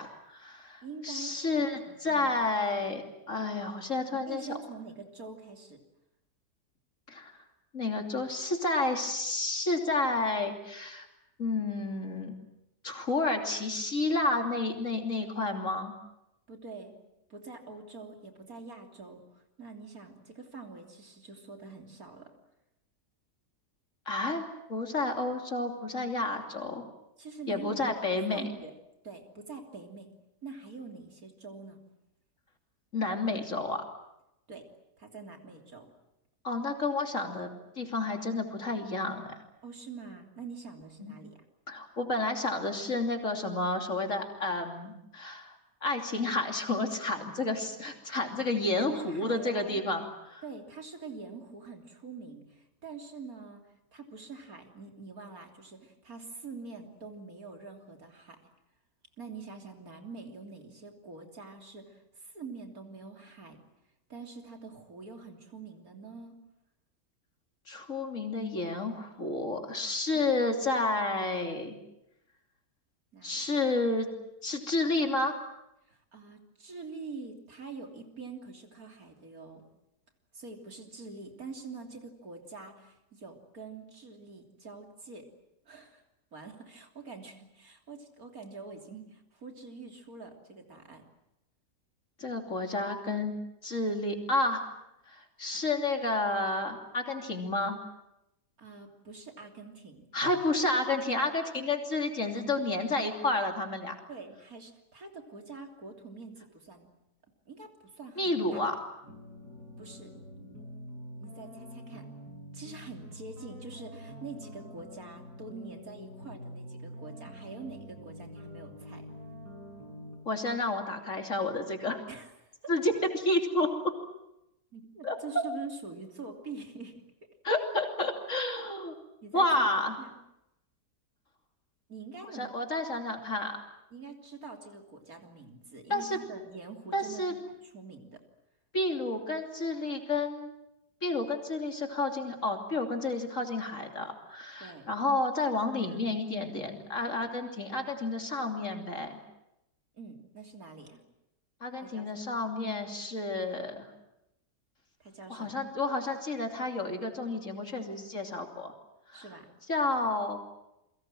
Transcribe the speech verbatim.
是在，哎呀，我现在突然间想，你可以先从哪个州开始？哪个州是在是在嗯土耳其希腊那那那一块吗？不对，不在欧洲，也不在亚洲。那你想，这个范围其实就缩得很小了。啊，不在欧洲，不在亚洲，其实也不在没有那么北美、偏远，对，不在北美。那还有哪些州呢？南美洲啊。对，它在南美洲。哦，那跟我想的地方还真的不太一样哎。哦，是吗？那你想的是哪里呀？我本来想的是那个什么所谓的嗯，爱琴海什么产这个产这个盐爱琴湖的这个地海呀，方。对，它是个盐湖，很出名。但是呢，它不是海，你你忘了，就是它四面都没有任何的海。那你想想，南美有哪一些国家是四面都没有海，但是它的湖又很出名的呢？出名的盐湖是在哪里？是是智利吗？啊、智利它有一边可是靠海的哟，所以不是智利。但是呢，这个国家有跟智利交界。完了，我感觉我我感觉我已经呼之欲出了这个答案。这个国家跟智利啊，是那个阿根廷吗？啊、不是阿根廷。还不是阿根廷，阿根廷跟智利简直都粘在一块儿了，他们俩。对，还是它的国家国土面积不算，应该不算秘鲁很大。啊。不是，你再猜猜看，其实很接近，就是那几个国家都粘在一块儿的那几个国家，还有哪一个国家你还没有猜？我先让我打开一下我的这个世界地图。这是不是属于作弊？你再猜猜哇，看，你应该我想能，我再想想看啊。你应该知道这个国家的名字，因但是为它的盐湖但是真的是蛮出名的。秘鲁跟智利跟秘鲁跟智利是靠近哦，秘鲁跟智利是靠近海的，然对，后再往里面一点点，阿阿根廷，阿根廷的上面呗。嗯，那是哪里呀？阿根廷的它叫什么？上面是，它叫我好什么？像我好像记得他有一个综艺节目，确实是介绍过，是吧？叫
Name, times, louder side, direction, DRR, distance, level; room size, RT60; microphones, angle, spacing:
voice 1, 0.0-4.5 7.1-7.3 7.7-11.1 11.4-12.4 12.8-15.9 24.1-26.9 27.5-28.4 32.9-33.8 36.4-39.3 41.0-41.1 41.7-45.6 45.8-50.0 50.3-50.4 67.7-71.7 73.2-74.1 74.4-75.4 92.2-93.3 93.6-94.6 95.1-97.8 100.1-103.9 108.2-108.8 120.2-122.0 122.7-123.9 125.0-125.1 127.4-128.9 129.3-130.0 132.4-133.6 135.9-136.2 136.9-137.3 138.7-140.5 141.0-149.2 151.6-153.9 155.3-158.7 159.1-159.2 159.7-160.4, left 2 dB, 45° left, 4 dB, 3.4 m, -30 dB
voice 2, 0.8-2.3 4.1-5.8 16.5-17.0 17.3-22.3 27.2-28.7 29.0-30.1 30.4-31.8 34.5-34.7 35.0-35.9 39.6-41.3 48.9-49.8 50.4-58.4 59.2-63.6 64.1-66.4 70.3-70.4 73.1-73.4 75.9-79.6 80.3-85.3 85.7-86.0 86.3-91.0 98.6-100.1 104.1-106.9 107.5-108.6 109.8-110.1 111.2-112.1 112.5-119.1 122.1-122.3 122.6-122.7 124.7-127.0 129.2-129.7 130.0-130.2 131.9-132.5 133.9-138.2 144.6-144.9 145.8-146.1 149.9-151.0 151.8-152.2 155.0-155.6 159.1-159.5, right 4 dB, 55° right, 3 dB, 3.6 m, -45 dB
sound 1, 109.0-120.2, equal, 75° right, 8.1 m, -46 dB
29.0 x 23.0 x 7.7 m, 0.86 s
omnidirectional pair, 1.8 m